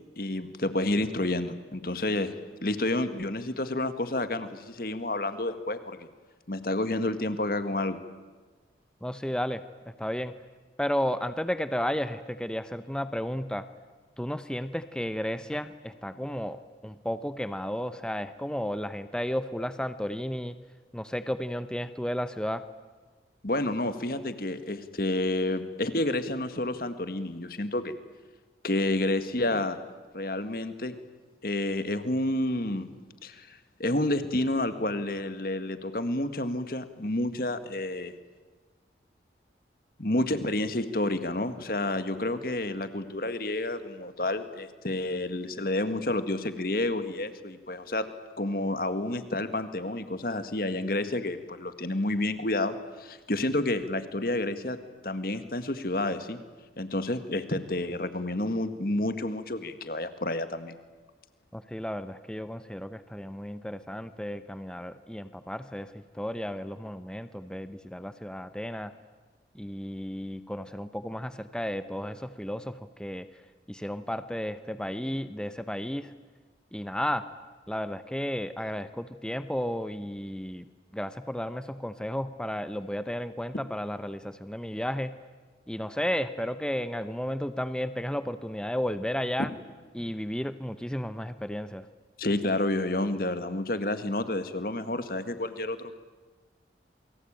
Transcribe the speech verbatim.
y te puedes ir instruyendo. Entonces, listo, yo, yo necesito hacer unas cosas acá, no sé si seguimos hablando después porque me está cogiendo el tiempo acá con algo. No, sí, dale, está bien. Pero antes de que te vayas, este, quería hacerte una pregunta. ¿Tú no sientes que Grecia está como un poco quemado? O sea, es como la gente ha ido full a Santorini, no sé qué opinión tienes tú de la ciudad. Bueno, no, fíjate que este, es que Grecia no es solo Santorini. Yo siento que, que Grecia realmente eh, es un es un destino al cual le, le, le toca mucha, mucha, mucha, eh, mucha experiencia histórica, ¿no? O sea, yo creo que la cultura griega como tal este, se le debe mucho a los dioses griegos y eso, y pues, o sea, como aún está el Panteón y cosas así allá en Grecia que pues los tienen muy bien cuidados. Yo siento que la historia de Grecia también está en sus ciudades, ¿sí? Entonces, este, te recomiendo muy, mucho, mucho que, que vayas por allá también. No, sí, la verdad es que yo considero que estaría muy interesante caminar y empaparse de esa historia, ver los monumentos, ver, visitar la ciudad de Atenas y conocer un poco más acerca de todos esos filósofos que hicieron parte de este país, de ese país. Y nada, la verdad es que agradezco tu tiempo y gracias por darme esos consejos, para, los voy a tener en cuenta para la realización de mi viaje. Y no sé, espero que en algún momento tú también tengas la oportunidad de volver allá y vivir muchísimas más experiencias. Sí, claro, yo, John, de verdad, muchas gracias. Y no, te deseo lo mejor, sabes que cualquier otro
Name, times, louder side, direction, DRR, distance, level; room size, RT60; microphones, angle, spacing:
voice 1, 0.2-2.3 2.6-6.1 6.5-8.0 23.4-28.0 28.6-29.8 30.1-31.0 31.4-32.9 33.2-38.1 40.0-48.1 48.4-54.8 55.0-56.4 56.8-60.8 92.2-95.9, left 1 dB, 50° left, 10 dB, 1.8 m, -29 dB
voice 2, 9.0-9.6 10.0-10.3 10.8-13.7 14.2-20.6 20.9-22.6 61.5-68.9 69.5-73.3 73.7-76.1 76.7-77.2 77.7-80.6 80.9-85.1 85.7-89.5 89.9-91.8, equal, 5° left, 11 dB, 0.8 m, -33 dB
28.5 x 23.5 x 8.9 m, 1.4 s
head